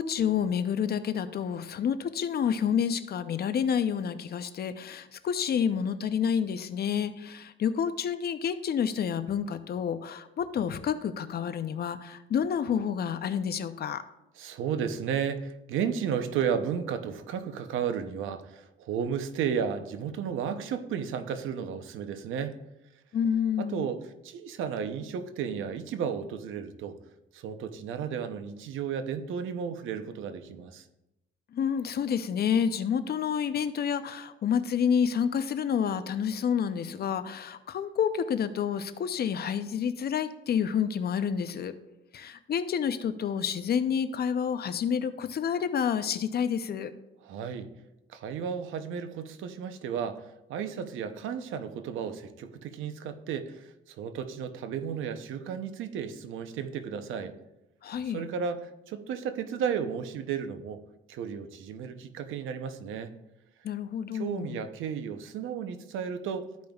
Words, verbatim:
地を巡るだけだと、その土地の表面しか見られないような気がして、少し物足りないんですね。旅行中に現地の人や文化ともっと深く関わるには、どんな方法があるんでしょうか？そうですね。現地の人や文化と深く関わるには、ホームステイや地元のワークショップに参加するのがおすすめですね。うーん。あと、小さな飲食店や市場を訪れると、その土地ならではの日常や伝統にも触れることができます。うん、そうですね。地元のイベントやお祭りに参加するのは楽しそうなんですが、観光客だと少し入りづらいっていう雰囲気もあるんです。現地の人と自然に会話を始めるコツがあれば知りたいです。はい。会話を始めるコツとしましては、挨拶や感謝の言葉を積極的に使って、その土地の食べ物や習慣について質問してみてください。はい。それから、ちょっとした手伝いを申し出るのも、距離を縮めるきっかけになりますね。なるほど。興味や敬意を素直に伝えると、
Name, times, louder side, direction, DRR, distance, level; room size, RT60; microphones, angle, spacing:
voice 1, 0.0-14.0 23.1-23.9 31.5-41.7 42.1-46.9 57.8-58.3 63.6-64.6, left 7 dB, 55° left, 11 dB, 0.6 m, -29 dB
voice 2, 14.3-22.6 23.6-27.0 27.3-30.9 47.2-47.7 48.1-57.4 58.0-60.8 61.1-63.1 64.1-66.5, right 7 dB, 85° right, 10 dB, 0.7 m, -33 dB
13.5 x 5.2 x 2.3 m, 0.92 s
cardioid pair, 90°, 20 cm